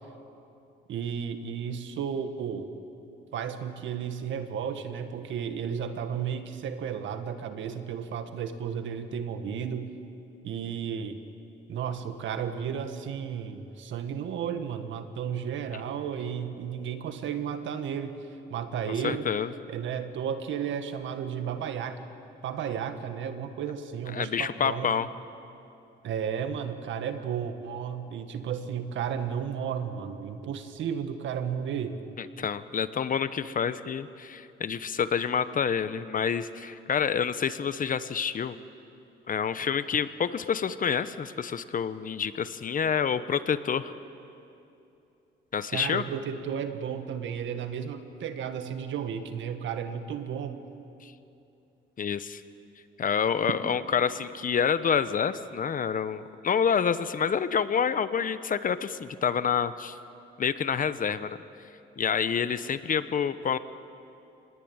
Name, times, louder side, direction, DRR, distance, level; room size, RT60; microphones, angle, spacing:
voice 1, 0.9-2.7 3.3-9.9 10.4-11.2 11.7-18.2 18.5-19.3 19.7-22.0 22.4-25.0 26.0-32.0 45.7-50.6, right 7 dB, 75° right, 8 dB, 1.9 m, -33 dB
voice 2, 19.0-19.5 24.1-25.1 32.2-38.6 39.3-43.9 45.5-46.0 51.0-51.1 52.0-52.4 53.0-60.0 60.4-61.4 62.0-63.6, left 7 dB, 45° left, 13 dB, 1.0 m, -28 dB
28.0 x 20.5 x 9.0 m, 2.8 s
cardioid pair, 100°, 20 cm